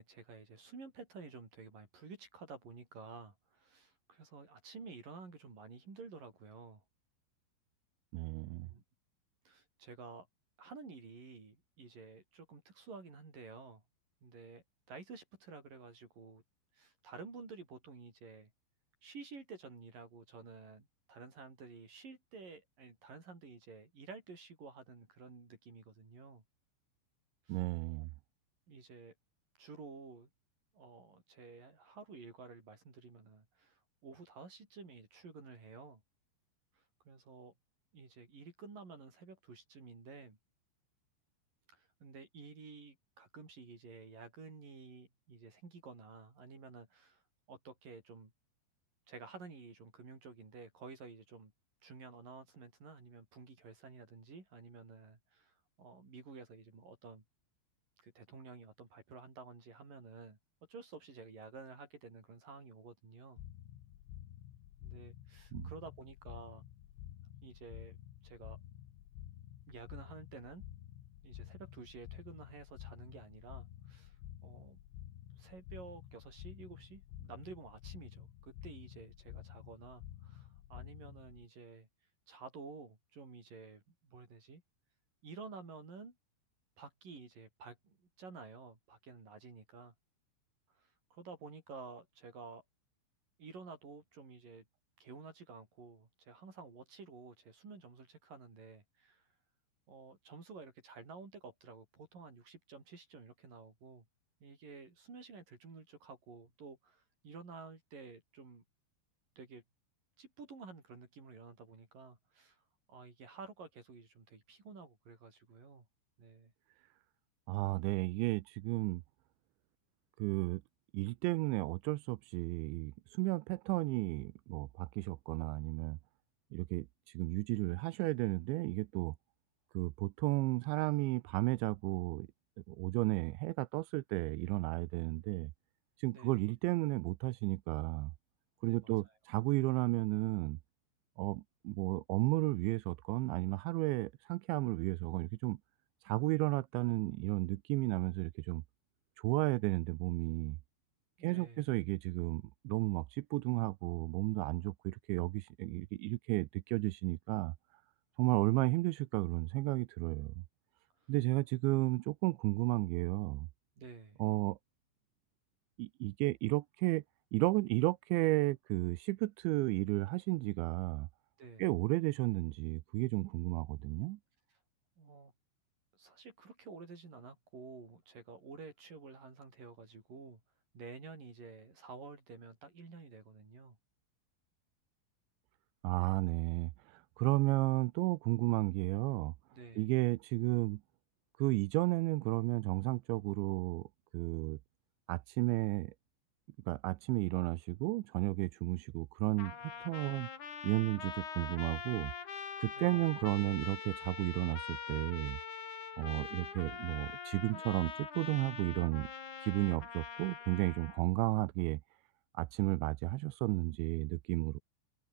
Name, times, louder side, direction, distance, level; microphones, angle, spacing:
voice 1, 0.0-6.8 8.3-8.8 9.5-10.3 10.6-13.8 14.2-16.4 16.7-18.5 19.0-26.4 27.5-27.6 27.9-28.1 28.7-29.2 29.6-30.3 30.7-36.0 36.8-37.5 37.9-40.4 41.7-47.2 47.5-48.3 49.1-51.5 51.8-57.2 58.0-60.4 60.7-63.4 64.8-66.7 67.4-68.0 68.2-68.6 69.7-70.6 71.2-74.8 75.4-81.9 82.3-84.6 85.2-86.2 86.8-89.9 90.8-92.6 93.4-94.7 95.0-99.3 99.9-104.1 104.4-108.6 109.4-109.6 110.2-112.6 112.9-115.9 116.2-116.5 136.1-136.5 138.6-139.1 151.2-151.7 161.0-161.2 163.8-164.2 171.4-171.7 174.5-174.6 175.0-175.3 175.9-180.4 180.7-183.8 189.5-189.9 202.7-203.0, right 4 dB, 45° right, 7.1 m, -52 dB
voice 2, 8.1-8.7 27.5-28.1 65.5-65.7 117.5-119.0 120.2-120.6 120.9-126.0 126.5-126.9 127.1-129.1 129.7-132.3 132.7-135.5 136.0-138.1 138.6-140.6 141.2-145.6 146.1-148.6 149.2-150.6 151.2-157.5 158.2-160.4 161.1-163.5 164.2-164.6 165.8-167.0 167.3-171.1 171.6-174.2 185.8-186.7 187.2-189.3 189.8-190.8 191.4-193.9 194.1-194.6 195.1-195.9 196.7-200.3 200.6-202.1 202.6-205.4 206.0-209.1 209.4-211.8 212.4-214.6, right 21 dB, 80° right, 2.8 m, -33 dB
sound 1, 63.4-81.5, left 13 dB, 85° left, 4.1 m, -51 dB
Trumpet, 199.4-211.0, left 7 dB, 45° left, 4.1 m, -44 dB
omnidirectional pair, 5.5 m